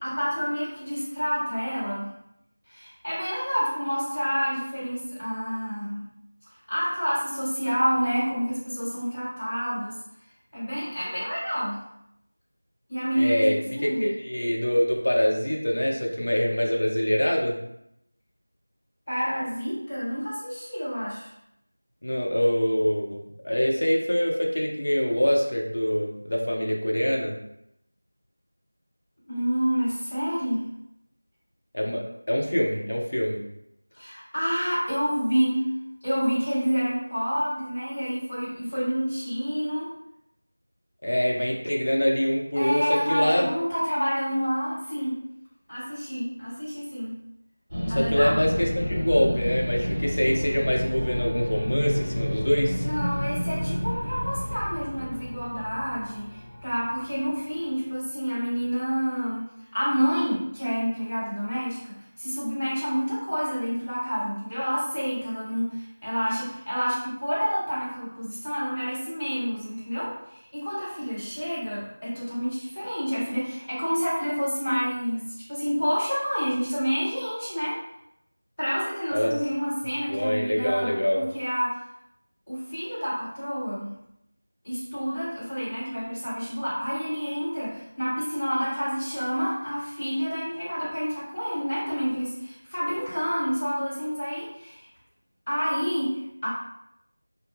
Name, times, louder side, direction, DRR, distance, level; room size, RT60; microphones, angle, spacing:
voice 1, 0.0-2.1 2.7-6.1 6.7-9.9 10.5-11.8 12.9-13.4 13.7-14.1 19.1-21.3 29.3-30.7 34.0-35.7 36.0-39.9 42.5-45.2 45.7-47.2 47.9-48.4 52.8-77.8 78.6-81.8 82.5-83.9 84.6-94.9 95.5-96.5, equal, 15° left, -15 dB, 1.3 m, -28 dB
voice 2, 13.2-17.6 22.0-27.3 31.7-33.4 41.0-43.5 47.9-52.9 79.1-79.3 80.1-81.2, equal, 45° left, -1 dB, 0.5 m, -25 dB
sound 1, 47.7-57.2, equal, 30° right, 1.4 m, -30 dB
2.5 x 2.2 x 3.1 m, 0.80 s
figure-of-eight pair, 180°, 0 cm